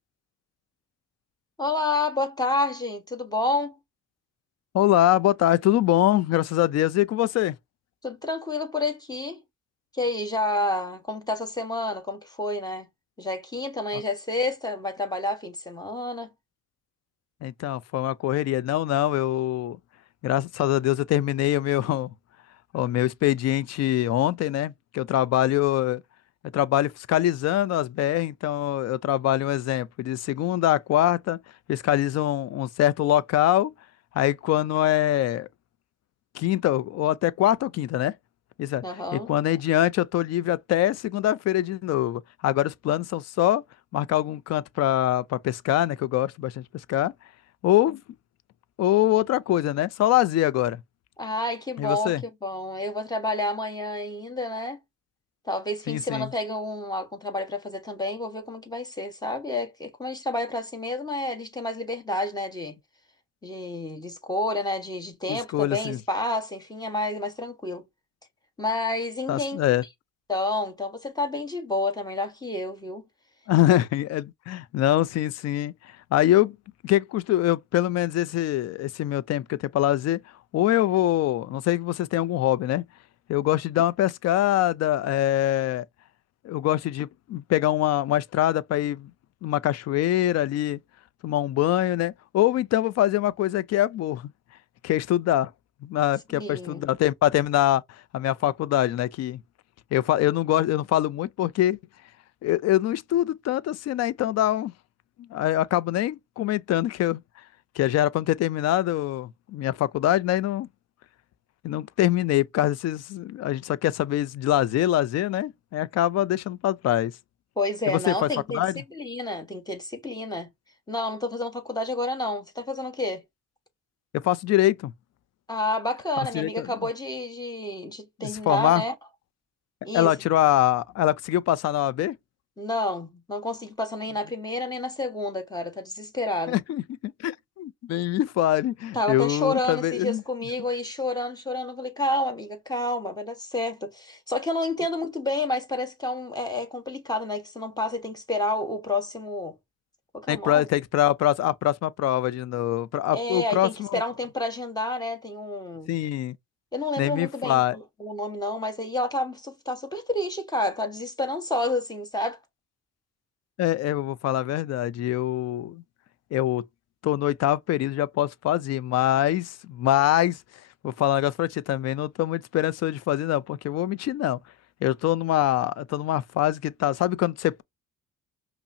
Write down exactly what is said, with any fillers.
Olá, boa tarde, tudo bom? Olá, boa tarde, tudo bom? Graças a Deus. E com você? Tudo tranquilo por aqui. E aí, já, como que tá essa semana? Como que foi, né? Já é quinta, amanhã já é sexta, vai trabalhar fim de semana. Então, foi uma correria. Não, não, eu, graças a Deus, eu terminei o meu, o meu expediente ontem, né? Que eu trabalho, eu trabalho fiscalizando as B R, então eu trabalho um exemplo, de segunda a quarta, fiscalizo um, um certo local, aí quando é quinta, ou até quarta ou quinta, né? Isso é. E Aham. quando é em diante, eu tô livre até segunda-feira de novo. Agora os planos são só marcar algum canto pra, pra pescar, né? Que eu gosto bastante de pescar. Ou, ou outra coisa, né? Só lazer agora. Ai, que E bom, você? que bom. Eu vou trabalhar amanhã ainda, né? Talvez fim Sim, de semana eu sim. pegue um, algum trabalho para fazer também, vou ver como que vai ser, sabe? É, é como a gente trabalha para si mesmo, é, a gente tem mais liberdade, né? De, de, de escolha, né? De, de tempo Escolha, também, assim. espaço, enfim, é mais, mais tranquilo. Mas Tá, entendi. é. Então, então você tá bem de boa, tá melhor que eu, viu? Não, sim, sim. Aí eu, o que que eu costumo, eu, pelo menos esse, esse meu tempo que eu tenho para lazer, ou eu vou, não sei que vocês têm algum hobby, né? Eu gosto de dar uma pescada, é, eu gosto de pegar uma, uma estrada para ir numa cachoeira ali, tomar um banho, né? Ou então vou fazer uma coisa que é boa, que é estudar, na- que é para estudar, Sim. para terminar a minha faculdade, né? Que eu, fa- eu não gosto, eu não falo muito porque eu, eu não estudo tanto assim, né? Então dá um. Aí eu acabo nem comentando que eu que já era para não ter terminado minha faculdade, né? E não, e não terminei, por causa desses. A gente só quer saber de lazer, lazer, né? Aí acaba deixando para trás. Pois E é, você não, faz tem que ter faculdade? disciplina, tem que ter disciplina. Não, não tô fazendo faculdade agora, não. Você tá fazendo o quê? Eu faço direito. Ah, bacana, Faço minha amiga direito acabou de, de, de de se terminar, formar. né? Ela Isso. tirou a. Ela conseguiu passar na O A B? Não, não consegui passar nem na primeira nem na segunda, cara, tá desesperada. Nem me fale. Tava até Eu chorando esses dias também. comigo, aí chorando, chorando. Eu falei, calma, amiga, calma, vai dar certo. Só que eu não entendo muito bem, mas parece que é, um, é, é complicado, né? Que você não passa e tem que esperar o, o próximo. Qual que é o Tem que, pra- nome? tem que esperar a próxima, a próxima prova de novo. Pra- a- O É, aí tem que próximo. esperar um tempo pra agendar, né? Tem um. Sim, Eu não nem lembro me muito bem fale. o nome, não, mas aí ela tá, su- tá super triste, cara. Tá desesperançosa, assim, sabe? É, é, eu vou falar a verdade. Eu, eu tô no oitavo período, já posso fazer, mas, mas, vou falar um negócio pra ti também. Não tô muito esperançoso de fazer, não, porque eu vou mentir, não. Eu tô numa, eu tô numa fase que tá. Sabe quando você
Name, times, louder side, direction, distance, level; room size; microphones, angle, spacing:
voice 1, 1.6-3.8 8.0-9.4 9.9-12.9 13.2-16.3 38.8-39.3 51.2-54.8 55.4-62.7 63.4-67.9 68.6-69.6 70.3-73.0 96.3-96.8 117.6-118.6 118.9-120.5 120.9-123.2 125.5-128.9 129.8-130.1 132.6-136.6 138.9-149.5 150.1-150.7 153.1-155.9 156.7-162.4, left 2 dB, 15° left, 1.1 m, -29 dB
voice 2, 4.7-7.5 13.9-14.0 17.4-19.8 20.2-22.1 22.7-26.0 26.5-31.4 31.7-33.7 34.2-35.5 36.3-38.1 38.6-38.8 39.1-43.6 43.9-47.1 47.6-48.0 48.8-50.8 51.8-52.2 55.9-56.3 65.3-66.0 69.3-69.8 73.5-75.7 76.1-76.6 76.8-80.2 80.5-82.8 83.3-85.8 86.4-89.1 89.4-90.8 91.2-94.3 94.8-95.5 95.8-97.8 98.1-99.4 99.9-101.8 102.4-104.7 105.3-107.2 107.8-110.7 111.6-117.1 117.9-118.3 118.5-118.7 124.1-124.9 126.3-126.7 128.2-128.8 129.9-132.1 136.5-140.2 150.3-154.0 155.9-156.4 157.0-157.8 163.6-165.8 166.3-166.7 167.0-170.4 170.8-174.4 174.8-177.6, left 13 dB, 60° left, 0.4 m, -24 dB
5.4 x 2.0 x 2.6 m
cardioid pair, 90°, 30 cm